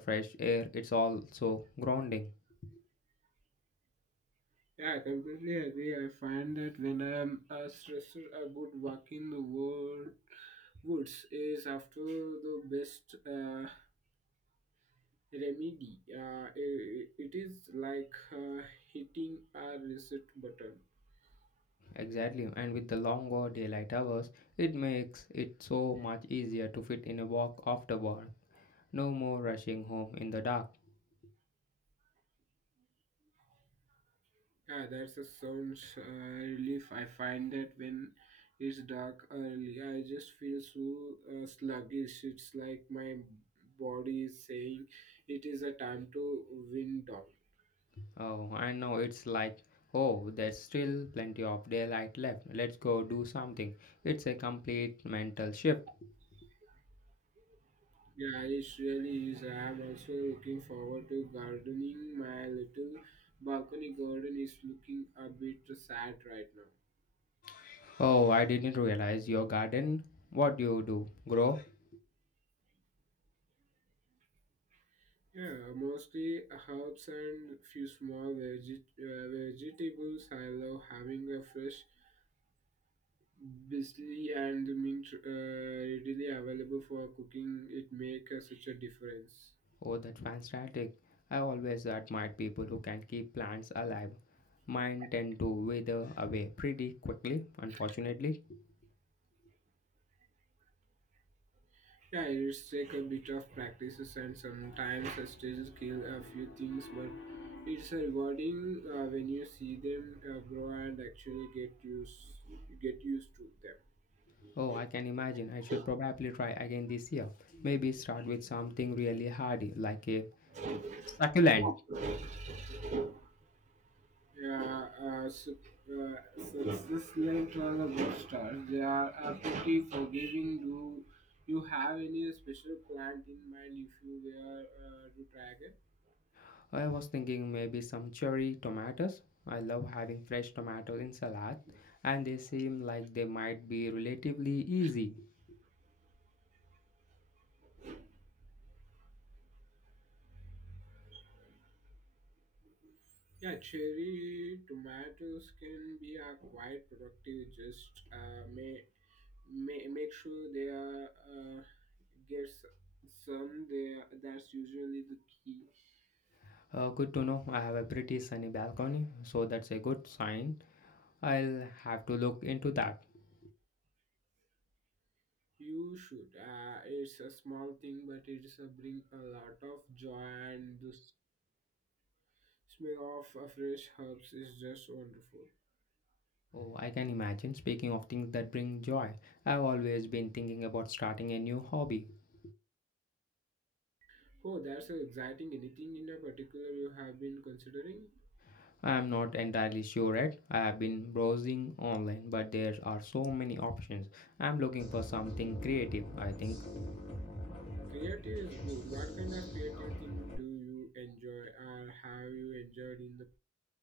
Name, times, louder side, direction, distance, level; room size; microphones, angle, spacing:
voice 1, 0.0-2.3 22.0-24.3 24.6-28.3 28.9-30.6 48.2-49.5 49.9-55.8 67.4-70.0 70.3-71.6 89.8-90.9 91.3-94.2 94.7-98.6 114.6-120.3 121.2-121.7 136.4-139.2 139.5-141.6 141.8-145.3 166.7-170.5 170.8-170.9 171.2-172.9 186.5-192.1 198.5-206.6, left 3 dB, 50° left, 0.4 m, -35 dB
voice 2, 4.8-13.9 15.3-20.8 34.7-47.3 56.7-56.8 57.9-66.7 75.3-81.8 83.4-89.5 97.7-97.8 101.8-113.8 114.4-114.8 115.6-115.9 118.2-118.3 120.5-121.2 121.5-123.5 124.3-135.7 141.7-141.8 144.8-144.9 147.6-148.2 150.7-151.7 152.7-153.0 153.4-158.8 159.1-161.7 162.2-162.6 163.2-165.2 165.5-165.7 175.6-181.1 182.8-185.5 194.1-198.1 207.9-213.4, right 3 dB, 40° right, 0.3 m, -41 dB
Piano, 104.6-108.0, left 3 dB, 90° left, 0.7 m, -51 dB
sound 1, 204.8-210.4, equal, 30° left, 0.9 m, -43 dB
2.2 x 2.0 x 3.2 m
head